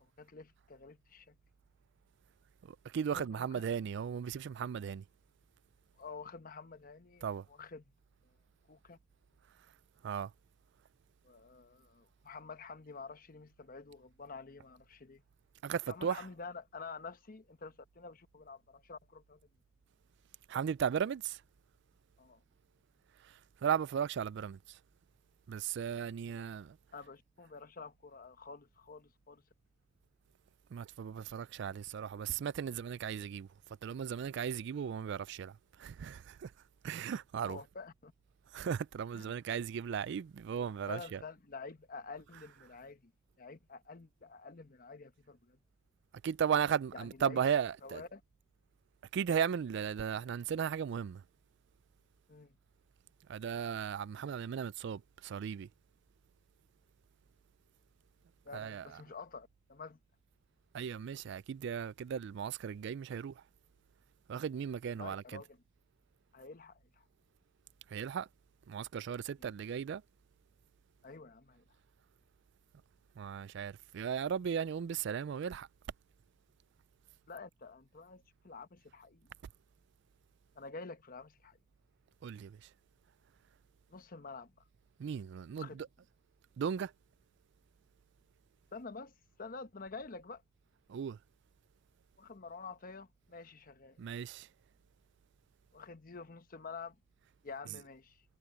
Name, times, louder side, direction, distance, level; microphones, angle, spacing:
voice 1, 0.0-1.4 3.1-3.6 6.0-7.9 8.7-9.0 11.2-15.2 15.9-19.4 22.2-22.4 26.2-26.5 26.9-29.4 37.4-38.1 39.1-39.3 40.6-43.1 43.4-45.6 46.9-47.4 47.8-48.2 52.3-52.6 58.4-60.0 65.0-65.6 66.3-67.0 69.4-69.5 71.0-71.7 77.3-79.4 80.6-81.6 83.9-84.5 85.6-85.8 88.7-89.1 89.4-90.4 92.2-94.0 95.7-97.0 97.4-98.2, left 4 dB, 50° left, 1.0 m, -49 dB
voice 2, 2.6-5.0 7.2-7.5 10.0-10.3 15.6-16.3 20.5-21.4 23.2-24.8 25.5-26.8 30.7-33.5 33.8-36.5 36.8-37.6 38.5-41.2 46.2-48.0 49.1-51.2 53.3-55.7 58.5-58.9 60.7-63.4 64.3-65.4 67.9-68.3 68.7-70.0 73.2-75.7 82.2-82.7 85.0-85.9 86.6-86.9 90.9-91.2 94.0-94.5, right 7 dB, 65° right, 0.3 m, -36 dB
head